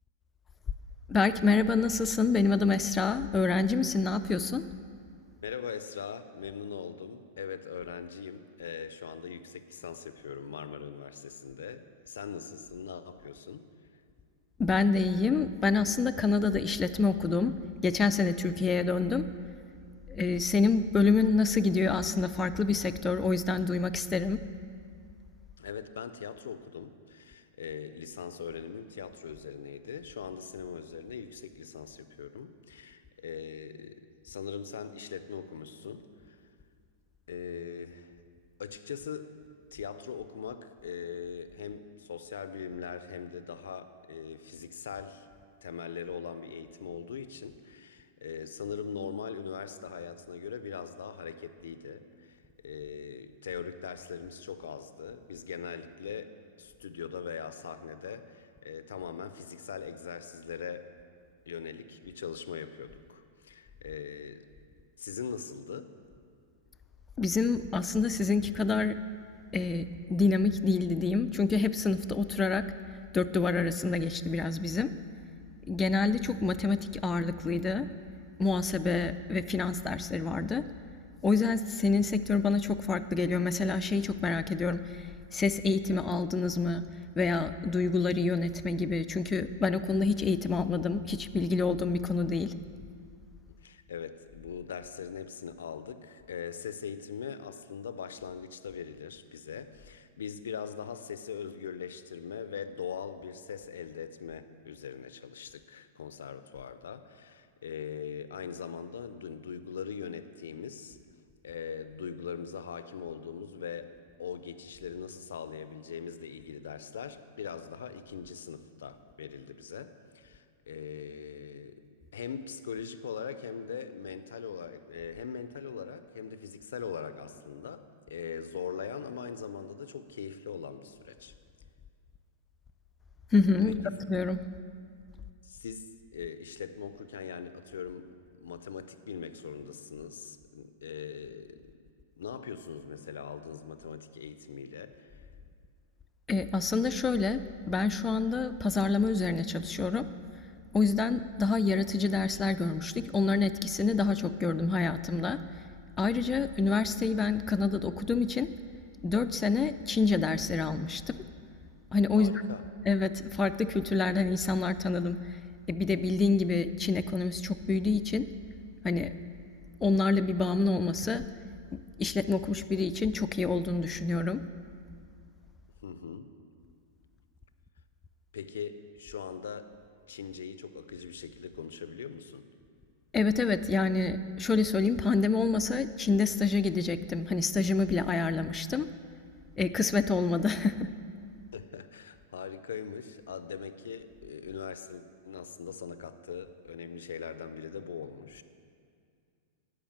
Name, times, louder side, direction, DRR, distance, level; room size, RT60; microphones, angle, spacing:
voice 1, 1.1-4.6 14.6-17.5 17.8-19.2 20.1-24.4 67.2-69.0 69.5-72.6 73.1-74.9 75.7-77.9 78.4-80.6 81.2-85.1 85.3-86.8 87.2-92.5 133.3-133.8 134.1-134.4 146.3-147.4 147.7-150.0 150.7-155.4 156.0-158.5 159.0-161.1 161.9-162.3 162.9-165.2 165.7-168.2 168.8-169.1 169.8-171.2 172.0-174.4 183.1-188.9 189.6-190.9, left 4 dB, 20° left, 11 dB, 0.4 m, -27 dB
voice 2, 5.4-13.7 25.6-36.4 37.3-38.1 38.6-39.3 39.7-45.3 45.6-60.9 61.5-64.4 65.0-65.9 93.5-111.0 111.4-113.9 114.2-121.8 122.1-131.3 133.6-133.8 135.4-135.9 136.1-141.8 142.2-145.3 162.1-162.6 175.8-176.3 178.3-179.7 180.1-182.5 191.5-198.4, left 7 dB, 85° left, 13 dB, 0.4 m, -41 dB
10.5 x 5.0 x 7.3 m, 2.3 s
hypercardioid pair, 125°, 0 cm